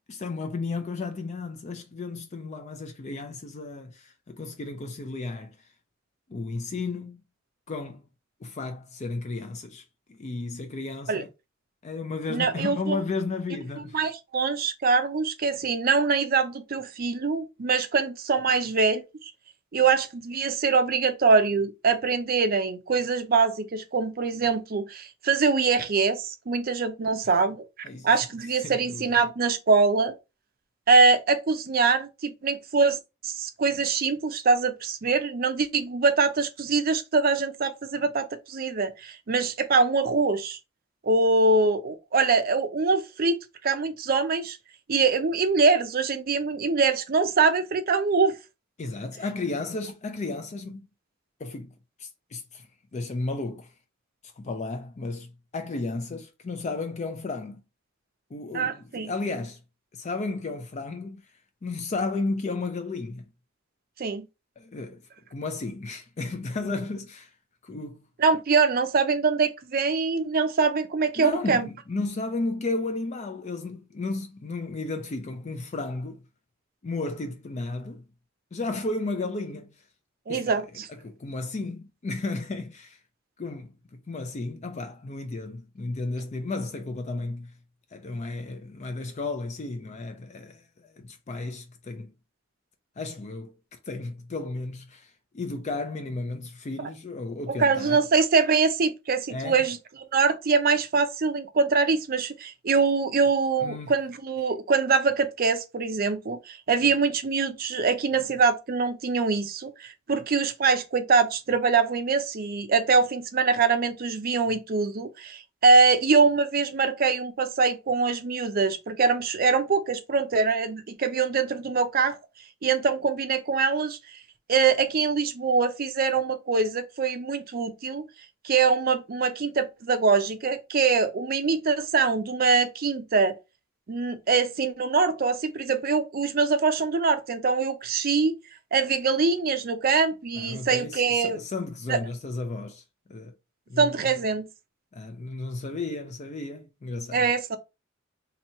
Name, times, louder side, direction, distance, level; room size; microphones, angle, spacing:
voice 1, 0.1-5.7 6.3-7.2 7.7-8.1 8.4-9.8 10.1-11.3 11.8-14.0 27.2-27.4 27.8-28.1 28.6-29.2 48.8-50.9 51.4-53.7 54.2-57.6 58.3-59.6 59.9-61.2 61.6-63.3 64.6-65.0 65.3-67.3 67.6-68.0 71.2-76.2 76.8-78.0 78.5-79.8 80.3-80.6 81.0-83.0 83.4-87.5 87.9-92.1 93.0-98.0 99.3-99.6 103.6-103.9 140.3-142.8 143.1-143.3 143.7-144.2 144.9-147.3, left 3 dB, 35° left, 0.4 m, -33 dB
voice 2, 12.3-13.0 13.9-19.3 19.7-27.6 28.0-30.1 30.9-33.0 33.2-40.6 41.0-43.4 43.6-44.6 44.9-48.4 58.5-59.1 64.0-64.3 68.2-71.7 80.3-80.9 97.6-99.8 100.1-122.2 122.6-124.0 124.5-128.1 128.4-133.4 133.9-138.3 138.7-141.4 141.9-142.0 143.8-144.5 147.1-147.6, right 4 dB, 45° right, 0.5 m, -23 dB
2.9 x 2.7 x 4.1 m
head